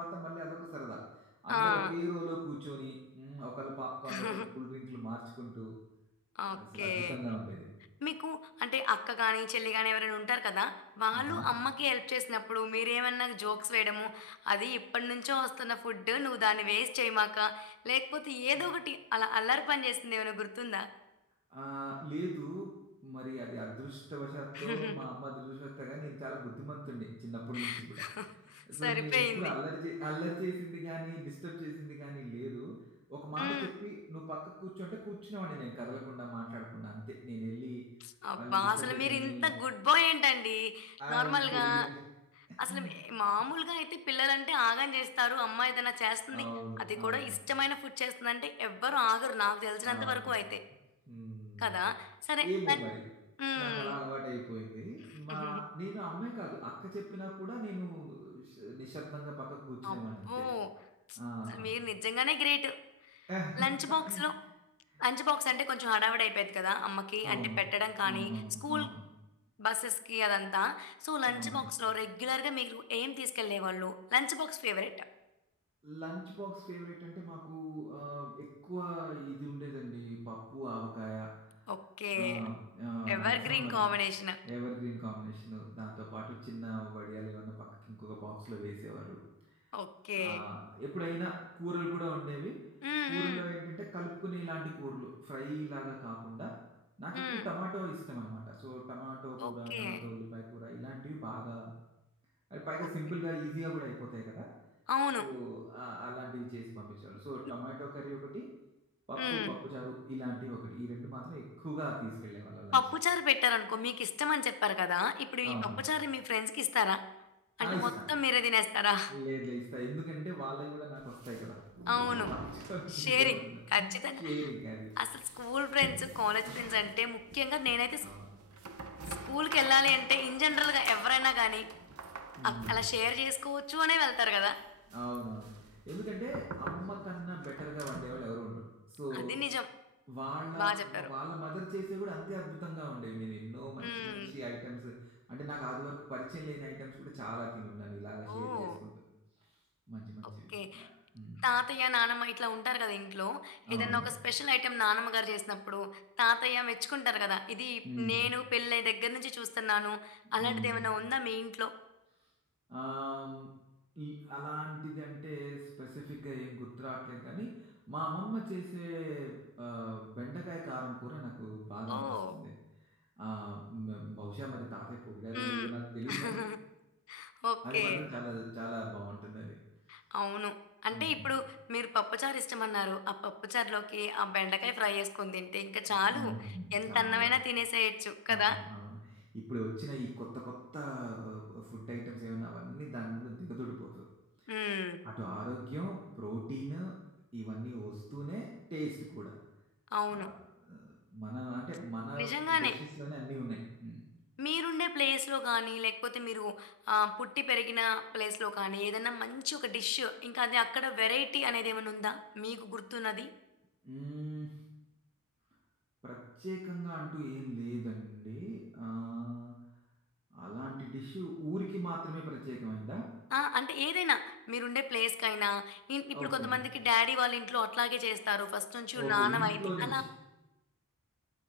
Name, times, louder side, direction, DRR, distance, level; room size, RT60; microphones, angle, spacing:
voice 1, 0.0-5.7 6.4-7.7 11.1-11.5 21.5-22.7 23.0-32.8 33.1-37.8 38.3-39.5 41.0-42.0 42.5-42.9 46.3-47.4 49.9-50.3 51.1-51.8 52.4-53.0 53.6-60.4 61.2-61.8 63.3-64.2 64.9-65.0 67.2-67.6 68.0-69.0 71.3-71.6 75.8-81.6 82.1-83.8 84.4-89.2 90.1-92.6 93.1-96.5 97.0-101.7 102.5-104.5 105.2-108.5 109.1-112.8 115.4-115.8 117.6-118.0 119.1-121.6 122.3-123.5 123.8-124.9 128.0-128.2 132.4-132.8 134.9-139.4 140.1-148.9 149.9-150.9 151.1-151.4 153.7-154.0 157.8-158.2 160.4-160.9 162.7-163.5 164.0-172.5 173.2-176.4 177.6-179.6 180.9-181.3 185.9-187.3 188.3-194.0 194.4-194.5 195.0-196.9 197.3-199.4 200.1-200.3 200.7-204.0 213.8-214.5 216.0-219.6 220.3-223.1 226.1-226.6 228.9-230.0, right 1 dB, 25° right, -3 dB, 1.2 m, -41 dB
voice 2, 1.5-1.9 4.1-4.5 6.4-7.2 8.0-20.9 24.5-24.9 27.5-29.5 33.4-33.7 38.2-41.9 42.6-46.4 46.8-50.6 51.6-52.8 53.4-54.0 55.3-55.6 59.8-60.7 61.1-61.2 61.5-62.8 63.6-64.3 65.0-68.9 69.6-75.1 81.7-82.4 83.1-84.4 89.7-90.4 92.8-93.5 97.1-97.5 99.4-100.1 104.9-105.3 109.2-109.6 112.7-117.0 117.6-119.1 121.9-122.3 122.9-123.4 123.7-124.3 125.0-128.0 129.2-131.7 132.4-134.6 139.1-139.7 140.6-141.1 143.8-144.3 148.3-148.8 150.2-150.9 151.4-161.7 171.9-172.4 175.3-175.7 176.1-176.6 177.1-178.0 179.9-180.6 180.8-188.6 194.5-195.0 199.9-200.3 202.2-202.8 204.4-213.3 223.3-230.0, left 7 dB, 65° left, 13 dB, 0.5 m, -32 dB
sound 1, 121.0-123.4 123.6-123.7 124.0-124.1 124.6-138.2, right 4 dB, 80° right, 0.8 m, -46 dB
12.0 x 7.7 x 4.0 m, 0.96 s
head